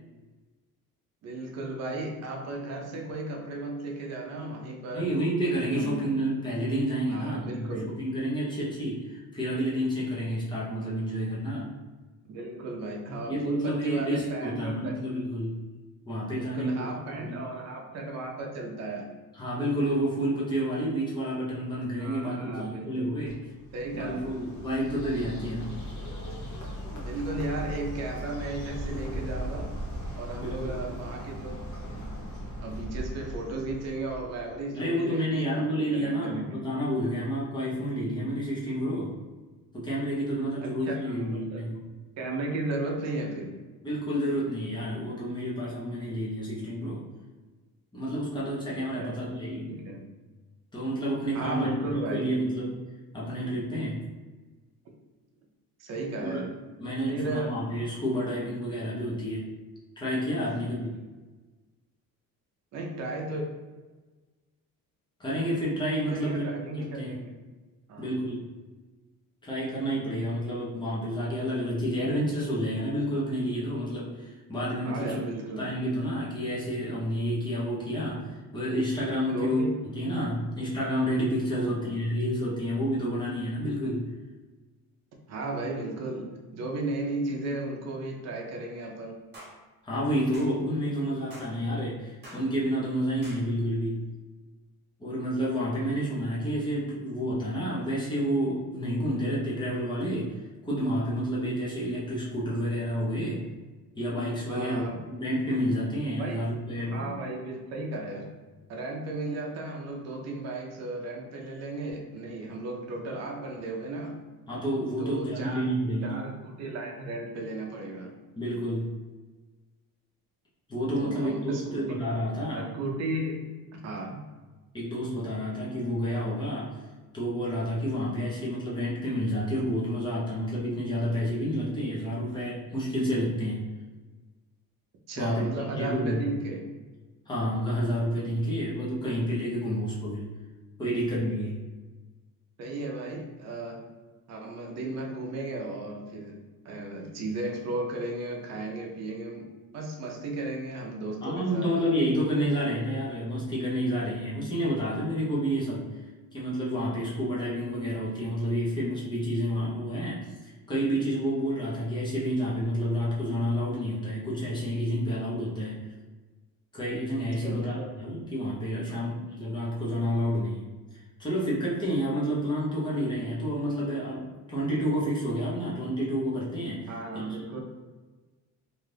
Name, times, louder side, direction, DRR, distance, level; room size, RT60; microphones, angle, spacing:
voice 1, 1.2-5.1 5.8-6.2 7.1-8.0 12.2-15.0 16.4-19.1 22.0-23.1 23.7-24.3 27.0-29.8 30.1-31.6 32.6-36.6 40.6-41.6 42.2-43.6 49.0-49.2 49.7-50.1 51.3-52.5 54.9-55.0 55.8-56.5 57.1-57.6 58.4-58.7 60.4-60.6 62.7-63.5 66.1-67.3 67.9-68.1 74.8-75.7 79.3-79.7 81.5-82.0 85.3-89.2 104.5-105.0 106.2-106.4 106.8-108.3 108.7-114.2 115.0-115.7 116.0-118.1 121.0-122.0 122.5-123.5 123.7-124.2 135.1-136.6 142.6-143.8 144.3-149.5 149.7-151.7 167.4-167.9 168.9-169.2 176.9-177.6, right 2 dB, 50° right, 1 dB, 0.5 m, -35 dB
voice 2, 4.9-7.7 8.0-11.7 13.3-15.6 16.1-16.9 17.2-17.4 19.3-23.4 23.9-25.8 30.4-30.8 34.7-39.2 39.7-41.9 43.8-47.1 47.9-49.8 50.7-51.7 52.0-52.8 53.1-54.1 56.2-56.5 56.8-59.5 60.0-60.9 65.2-66.4 66.7-67.2 68.0-68.5 69.4-75.2 75.6-79.6 79.9-84.1 89.8-94.1 95.0-100.3 100.6-103.5 104.0-104.9 105.2-107.1 114.5-116.3 118.4-119.0 120.7-122.7 124.7-126.7 127.1-133.7 135.2-135.5 135.7-136.4 137.3-140.4 140.8-141.6 151.2-155.9 156.3-165.8 166.7-170.7 171.2-177.4, equal, 15° left, -7 dB, 0.6 m, -29 dB
Bird, 23.3-34.7, equal, 55° left, 0.9 m, -38 dB
sound 1, 89.3-89.6 90.3-90.5 91.3-91.5 92.2-92.5 93.2-93.4, right 1 dB, 30° right, 0.9 m, -46 dB
2.6 x 2.3 x 3.2 m, 1.3 s
cardioid pair, 175°, 35 cm